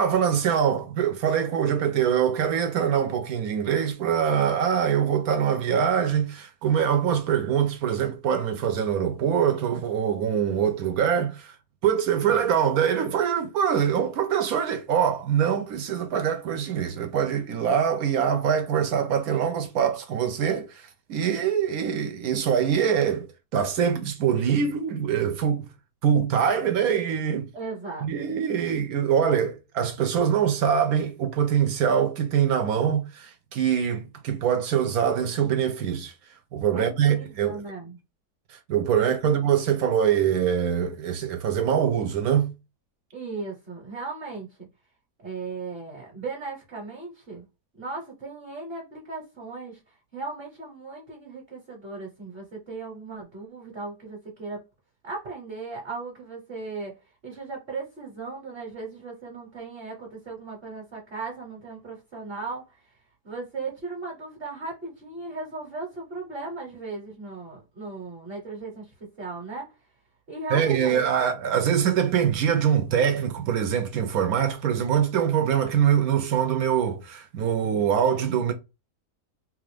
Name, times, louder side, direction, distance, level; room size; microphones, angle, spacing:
voice 1, 0.0-11.5 11.8-23.3 23.5-25.7 26.0-27.5 28.0-36.1 36.5-37.6 38.7-42.5 70.5-78.5, right 8 dB, 70° right, 1.0 m, -24 dB
voice 2, 27.5-28.1 36.7-38.0 39.0-39.1 43.1-44.7 45.2-47.5 47.8-54.6 55.0-56.9 57.2-62.8 63.2-68.9 69.2-69.7 70.3-71.0, right 3 dB, 40° right, 1.1 m, -37 dB
3.2 x 2.5 x 3.2 m
omnidirectional pair, 1.7 m